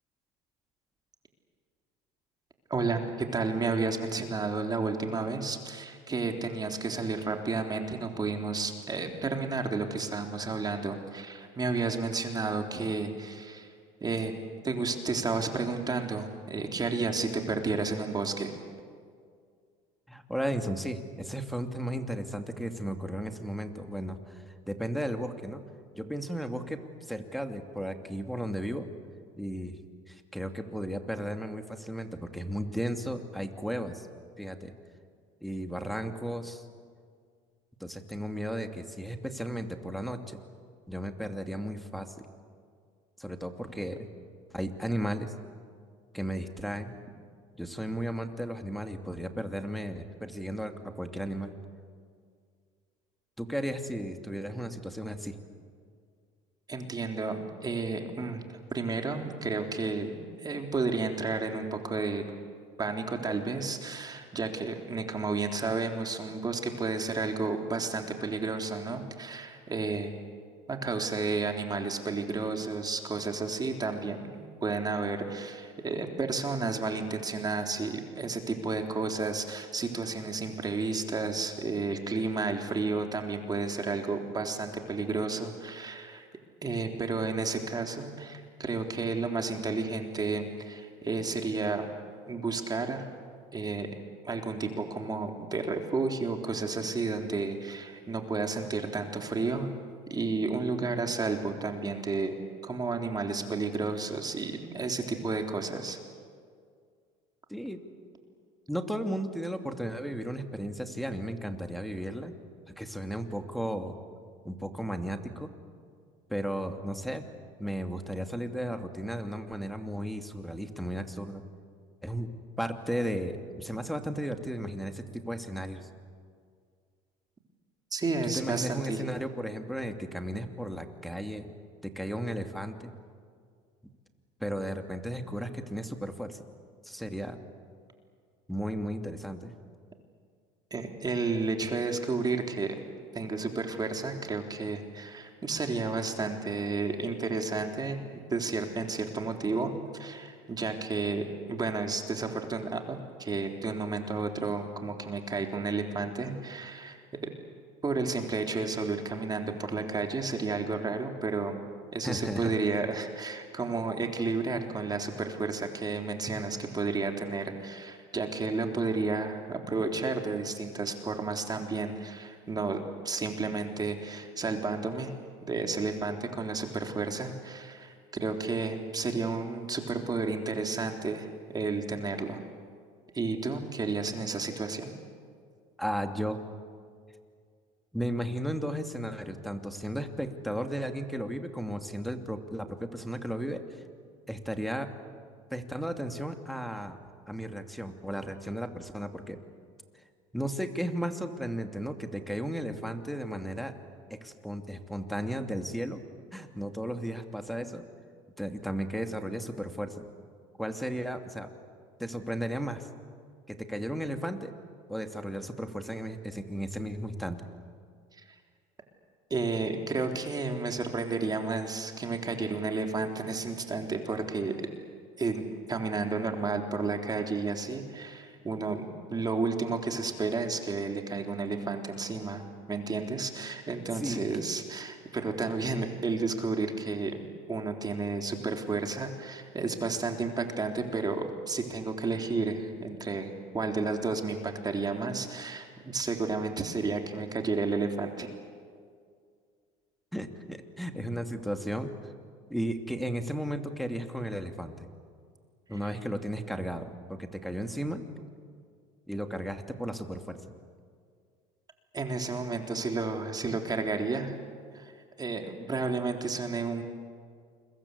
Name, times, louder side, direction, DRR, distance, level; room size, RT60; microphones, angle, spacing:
voice 1, 2.7-13.7 14.0-18.5 56.7-62.2 62.8-70.1 70.7-86.3 86.6-91.9 92.3-93.1 93.5-93.9 94.2-99.7 100.1-102.3 102.6-106.0 127.9-129.1 140.7-142.8 143.1-148.0 148.3-157.3 157.8-161.6 161.9-175.1 175.5-182.4 183.1-184.9 219.3-224.5 225.2-248.3 261.9-264.4 264.7-264.9 265.2-266.8, right 4 dB, 25° right, 4 dB, 3.7 m, -32 dB
voice 2, 20.1-25.6 26.0-28.9 29.4-29.8 30.1-34.1 34.4-34.7 35.4-36.6 37.8-40.4 40.9-42.1 43.2-44.1 44.5-45.3 46.1-47.0 47.5-51.5 53.4-55.4 107.5-107.8 108.7-112.4 112.7-114.0 114.4-115.5 116.3-117.3 117.6-121.4 122.0-122.3 122.6-125.8 128.3-131.5 131.8-132.9 134.4-136.4 136.8-137.4 138.5-139.5 162.0-162.5 185.8-186.4 187.9-193.6 194.3-194.9 195.5-197.0 197.3-199.4 200.3-203.7 204.1-206.0 206.3-207.8 208.4-210.0 210.6-211.5 212.0-212.9 213.5-214.5 214.9-217.4 233.9-234.3 250.1-251.9 252.5-254.9 255.7-258.1 259.1-260.4, equal, ahead, 6 dB, 2.7 m, -35 dB
28.5 x 23.5 x 8.4 m, 2.1 s
supercardioid pair, 95°, 16 cm